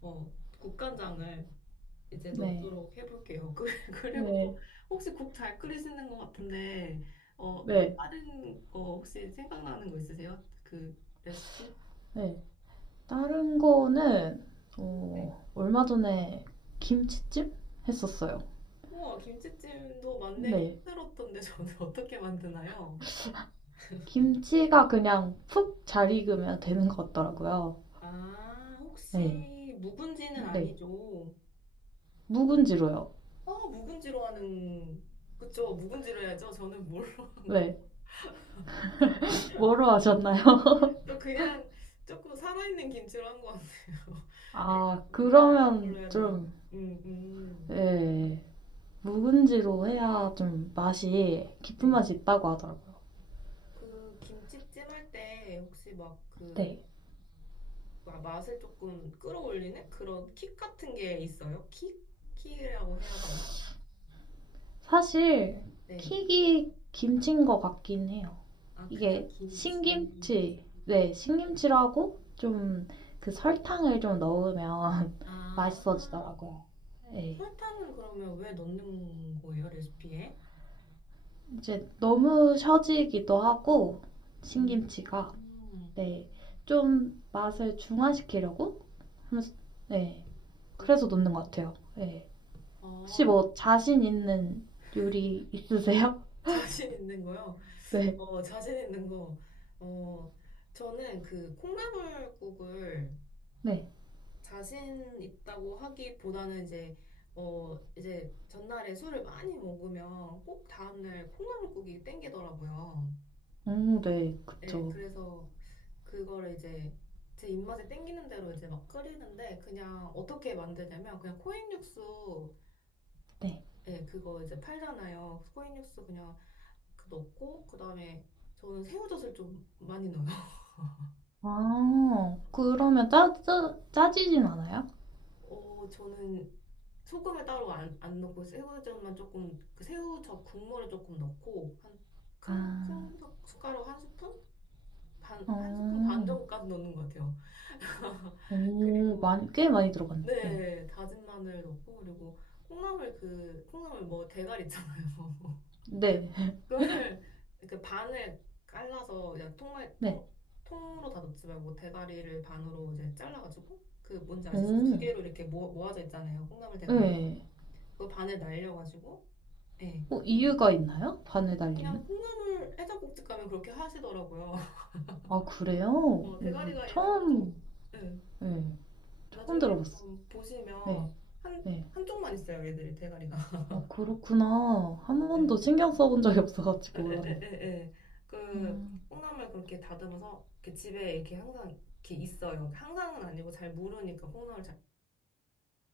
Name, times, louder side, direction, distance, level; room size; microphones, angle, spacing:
voice 1, 0.6-1.6 2.1-7.7 8.0-10.4 10.6-10.9 11.2-11.7 14.9-15.3 18.9-23.0 23.8-24.3 28.0-31.4 33.5-35.0 35.4-37.6 38.1-38.7 39.0-39.2 39.5-39.6 41.1-44.8 45.2-45.5 45.8-47.8 49.2-49.3 51.8-52.0 53.7-56.1 56.4-56.7 58.1-61.9 62.4-63.5 65.9-66.1 68.8-70.3 75.3-76.4 77.4-80.3 84.5-85.9 90.8-90.9 91.4-91.6 92.8-93.3 94.8-95.1 96.5-103.2 104.4-107.0 107.4-113.2 114.6-116.9 117.4-122.5 123.8-126.7 127.0-128.2 128.6-131.1 135.4-136.5 137.1-142.0 142.4-144.4 145.2-149.4 150.2-155.6 156.0-156.2 156.7-157.2 157.6-158.4 158.7-160.2 160.7-163.8 164.0-167.1 168.0-169.2 169.8-170.1 171.7-175.3 176.2-177.5 177.9-178.2 179.3-181.1 181.4-181.7 181.9-183.9 185.3-185.5 186.9-188.8 189.1-191.7 192.0-194.7, left 2 dB, 45° left, 1.1 m, -42 dB
voice 2, 2.3-2.7 4.2-4.5 7.7-7.9 11.3-11.6 12.1-12.4 13.1-14.3 14.8-16.4 16.8-17.5 17.8-18.4 20.4-20.7 23.0-23.4 24.1-27.7 29.1-29.4 30.5-30.7 32.3-33.0 37.5-37.7 38.7-40.9 41.4-41.5 44.5-46.5 47.7-48.4 49.0-52.8 56.6-56.8 63.0-63.7 64.8-65.6 66.0-66.6 66.9-68.3 68.9-69.2 69.5-70.5 70.9-72.1 72.4-75.1 75.6-76.6 77.1-77.4 81.5-84.0 84.4-85.3 86.0-86.2 86.7-88.7 89.3-89.5 89.9-90.2 90.8-92.2 93.1-94.6 94.9-95.4 95.7-96.1 96.4-96.6 97.9-98.1 103.6-103.8 113.7-114.3 114.7-114.9 123.4-123.6 131.4-134.8 142.5-143.0 145.5-146.4 148.5-150.3 155.9-156.5 156.9-157.0 160.0-160.1 164.5-165.1 166.9-167.4 170.1-172.0 175.3-177.6 178.4-178.7 179.5-179.9 180.9-181.0 181.7-181.8 183.7-183.8 184.3-187.4 188.5-189.0, right 3 dB, 20° right, 0.5 m, -27 dB
2.6 x 2.2 x 3.2 m
cardioid pair, 90°, 20 cm